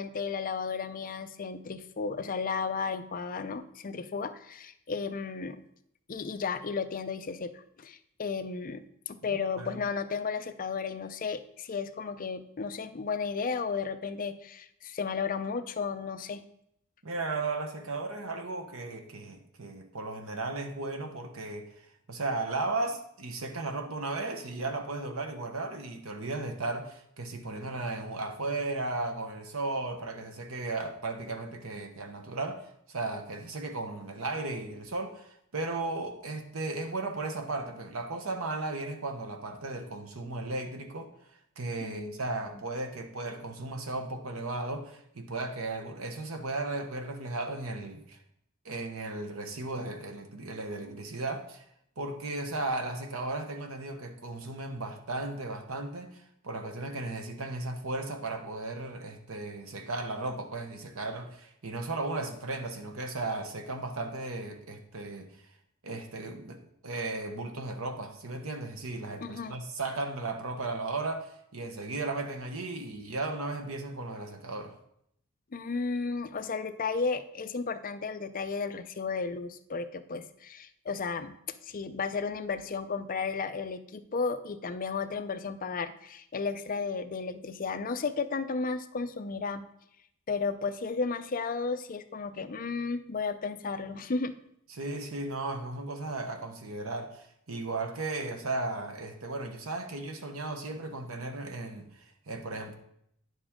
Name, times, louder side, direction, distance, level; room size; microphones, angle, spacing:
voice 1, 0.0-5.6 6.1-16.4 41.8-42.1 42.5-42.6 69.2-69.6 75.5-81.4 81.6-89.6 90.3-94.3, left 5 dB, 40° left, 0.5 m, -34 dB
voice 2, 9.3-9.8 17.0-32.6 32.9-41.1 41.6-48.2 48.6-51.6 52.0-65.3 65.8-74.8 94.7-102.8, right 2 dB, 80° right, 1.1 m, -35 dB
9.7 x 7.4 x 3.7 m
head